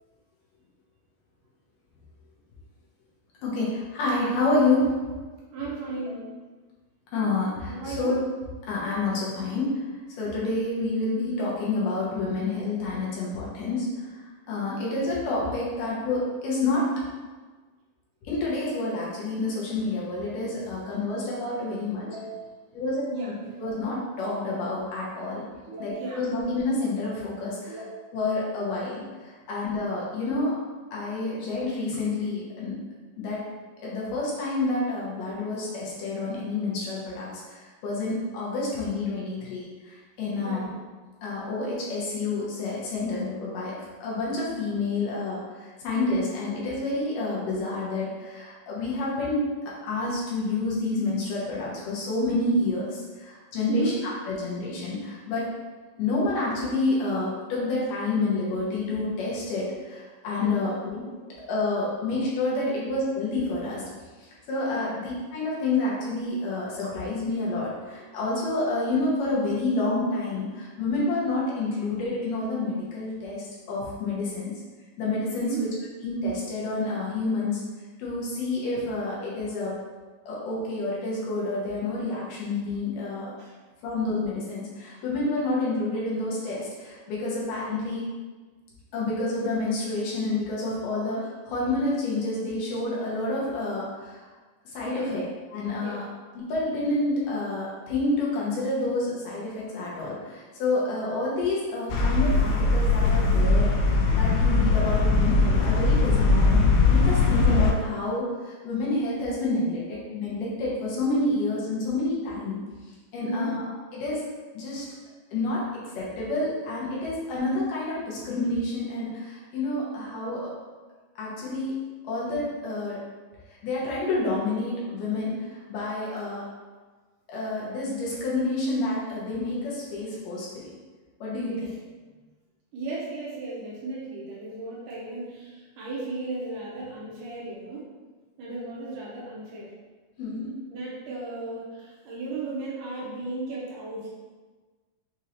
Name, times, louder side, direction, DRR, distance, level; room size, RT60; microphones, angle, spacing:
voice 1, 3.4-4.9 7.1-8.2 8.7-9.7 10.2-13.9 14.5-16.9 18.2-22.1 22.7-23.0 23.6-25.4 25.8-27.7 28.1-29.0 29.5-30.6 30.9-32.8 33.2-33.4 33.8-40.7 41.2-49.5 49.8-53.9 54.3-55.5 56.0-63.8 64.5-74.5 75.0-75.7 76.0-77.6 78.0-79.7 80.3-83.3 83.8-88.1 88.9-94.2 94.7-95.2 95.5-96.0 96.5-103.7 104.2-112.6 113.1-113.7 113.9-114.3 114.5-114.9 115.3-115.7 116.0-120.4 121.2-121.7 122.0-123.0 123.6-125.3 125.7-126.4 127.3-130.7 131.2-131.5 140.2-140.5, left 2 dB, 70° left, -6 dB, 2.4 m, -28 dB
voice 2, 5.5-6.4 7.7-8.2 22.0-22.5 22.8-23.5 25.6-26.2 27.6-27.8 39.4-39.5 40.4-40.7 53.7-53.9 60.4-60.7 64.7-65.0 66.8-66.9 75.4-75.7 83.4-83.5 94.8-95.1 95.8-96.0 106.2-106.4 113.2-113.6 126.1-126.2 131.3-132.3 132.7-137.9 138.4-139.7 140.7-144.1, right 3 dB, 75° right, -5 dB, 2.0 m, -35 dB
sound 1, 101.9-107.7, left 3 dB, 85° left, 2.4 m, -20 dB
6.3 x 2.8 x 2.8 m, 1.3 s
omnidirectional pair, 4.3 m